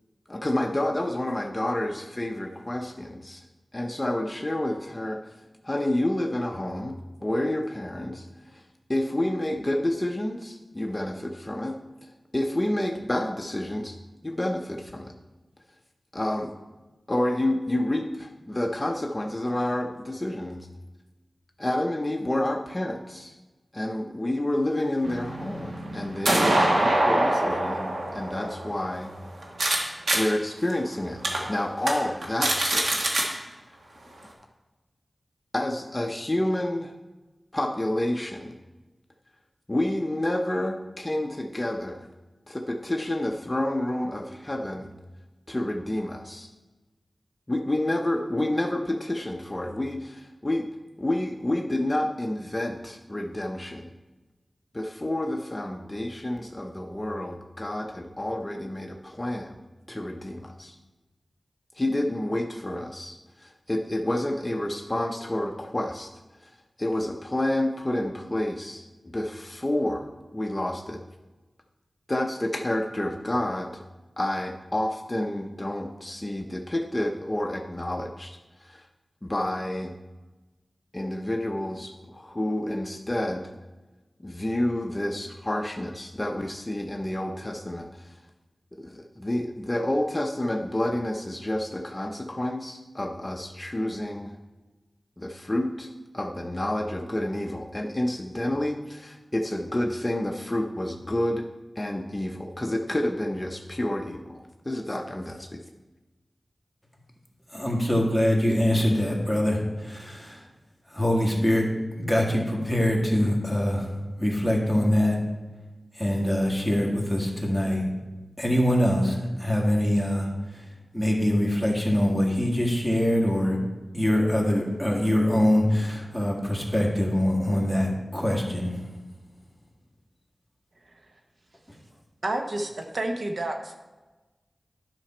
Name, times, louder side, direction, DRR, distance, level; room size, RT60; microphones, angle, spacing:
voice 1, 0.3-3.4 3.7-5.3 5.6-8.3 8.5-8.6 8.9-11.8 12.0-14.0 14.2-15.1 16.1-16.5 17.1-20.7 21.6-23.4 23.7-29.1 30.1-33.1 35.5-36.9 37.5-38.5 39.7-42.0 42.5-44.9 45.5-46.5 47.5-50.7 51.0-53.9 54.7-59.5 59.9-60.8 61.8-66.1 66.4-66.5 66.8-68.8 69.1-71.0 72.1-73.7 74.2-78.9 79.2-79.9 80.9-83.5 84.2-88.1 88.7-94.4 95.2-101.4 101.8-105.6, left 1 dB, 25° left, 3 dB, 0.6 m, -29 dB
sound 1, 25.0-29.8 30.1-30.2 30.7-30.8 31.2-31.4 31.8-31.9 32.2-33.2, right 1 dB, 90° right, 1.4 m, -24 dB
voice 2, 107.5-110.4 110.9-111.7 112.0-113.9 114.2-115.2 116.0-117.8 118.4-120.6 120.9-123.6 123.9-128.7, equal, ahead, -1 dB, 1.8 m, -24 dB
voice 3, 132.2-133.7, right 2 dB, 65° right, 4 dB, 0.8 m, -29 dB
10.5 x 5.9 x 4.3 m, 1.2 s
wide cardioid pair, 85°, 0 cm